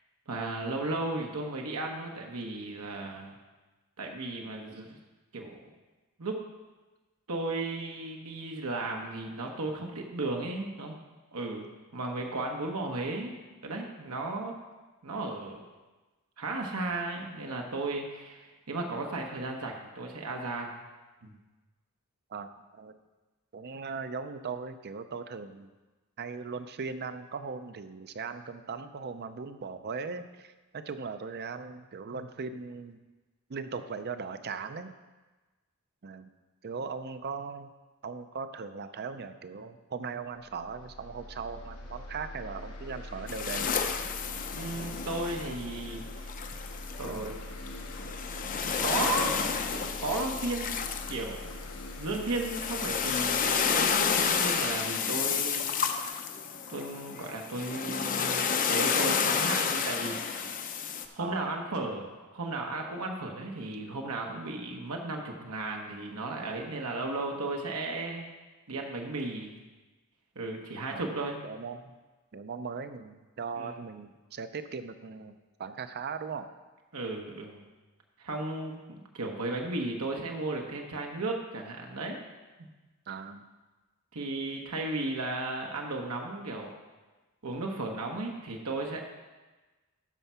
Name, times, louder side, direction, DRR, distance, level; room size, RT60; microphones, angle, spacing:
voice 1, 0.3-3.4 4.0-4.9 5.3-5.7 6.2-6.4 7.3-11.0 11.3-13.4 13.6-14.5 15.0-15.6 16.4-20.8 21.2-21.3 44.5-46.4 47.0-47.3 48.8-49.3 49.7-50.8 51.1-51.5 52.0-56.2 56.7-60.4 61.1-68.3 68.7-69.6 70.3-71.4 73.6-73.7 76.9-77.6 78.2-82.2 82.6-82.7 84.1-86.7 87.4-89.0, right 2 dB, 80° right, 1 dB, 1.2 m, -35 dB
voice 2, 22.3-22.9 23.5-25.7 26.2-33.0 33.5-34.9 36.0-36.3 36.6-37.7 38.0-43.9 61.2-61.5 70.9-71.0 71.4-71.9 72.3-75.3 75.6-76.5 83.1-83.5, right 5 dB, 45° right, 10 dB, 0.5 m, -39 dB
sound 1, 40.4-55.8, left 1 dB, 75° left, 1.1 m, -44 dB
sound 2, 43.3-61.1, left 6 dB, 35° left, 0.6 m, -31 dB
12.5 x 4.6 x 5.6 m, 1.2 s
head